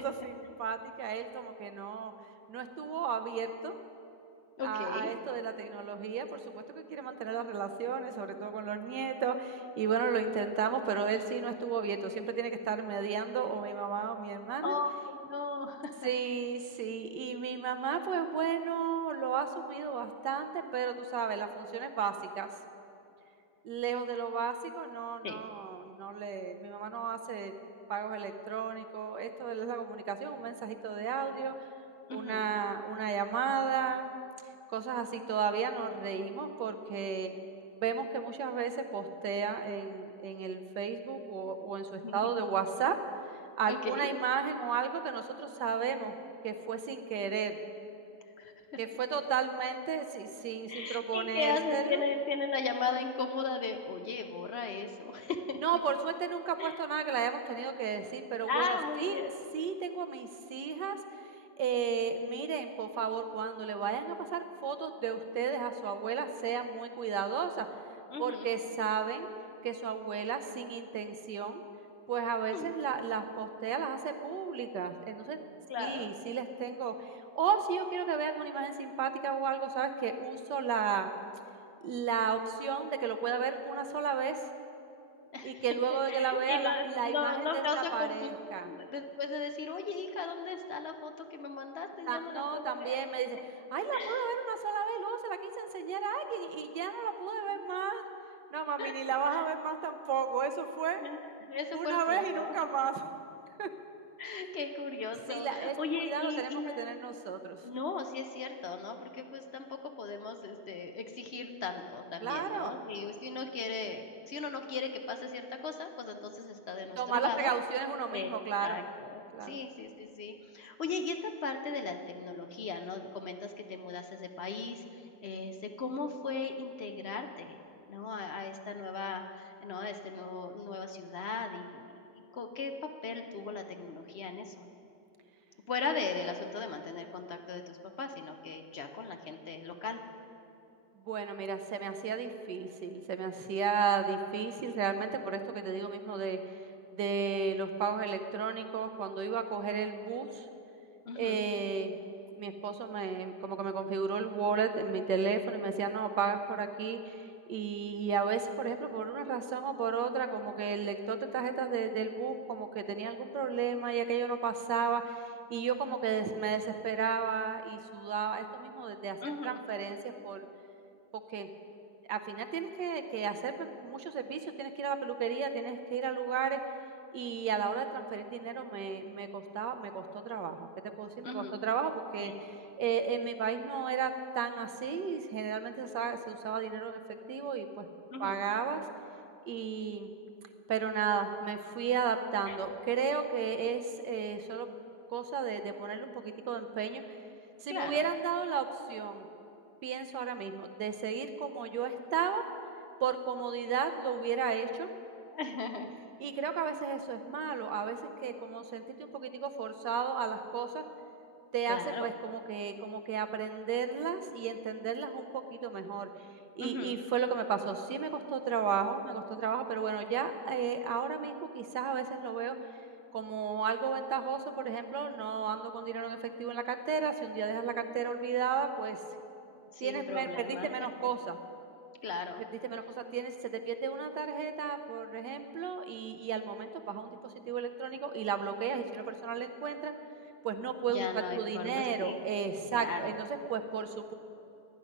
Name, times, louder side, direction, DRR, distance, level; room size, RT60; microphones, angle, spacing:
voice 1, 0.0-2.1 2.5-3.8 4.6-6.4 6.7-14.7 16.0-22.5 23.6-27.5 27.9-31.7 32.1-34.1 34.7-37.3 37.7-43.0 43.6-46.1 46.4-47.6 48.8-52.0 55.6-59.2 59.5-61.0 61.6-67.7 68.2-69.3 69.6-71.6 72.1-75.4 75.8-81.1 81.8-84.4 85.4-88.7 92.1-93.4 93.7-98.0 98.5-101.0 101.7-103.0 103.6-103.7 105.3-107.6 112.2-112.8 117.0-118.9 119.3-119.6 141.0-146.4 146.9-150.5 151.2-152.0 152.4-169.2 169.4-170.0 170.2-170.4 171.3-171.5 172.1-176.6 177.1-180.7 181.0-187.0 187.3-187.9 188.2-188.8 189.5-190.1 190.7-194.7 195.1-197.2 197.6-199.3 199.8-202.4 203.0-204.9 206.2-210.8 211.5-216.1 216.6-222.6 223.1-229.0 229.8-231.4 232.6-232.8 233.1-239.9 240.4-244.1, right 6 dB, 80° right, 8 dB, 1.4 m, -34 dB
voice 2, 4.6-5.1 14.6-16.1 25.2-25.4 32.1-32.5 42.0-42.4 43.7-44.1 48.4-48.5 50.7-55.6 56.6-56.8 58.5-59.4 68.1-68.5 72.5-72.7 75.7-76.1 85.3-85.6 85.9-88.3 88.6-93.1 93.9-94.3 97.5-97.6 98.8-98.9 99.3-99.4 101.0-102.7 104.2-106.9 107.6-117.5 118.1-118.3 118.6-124.8 125.2-127.6 127.9-132.0 132.3-134.6 135.7-140.0 151.1-151.4 169.2-169.6 181.2-181.6 182.2-182.3 188.1-188.4 192.5-192.6 197.7-198.0 205.3-205.9 211.7-212.1 216.6-217.0 229.7-231.1 232.0-232.4 240.9-242.2 242.7-243.1, left 4 dB, 55° left, 6 dB, 0.7 m, -37 dB
16.0 x 10.5 x 5.3 m, 2.7 s
omnidirectional pair, 1.8 m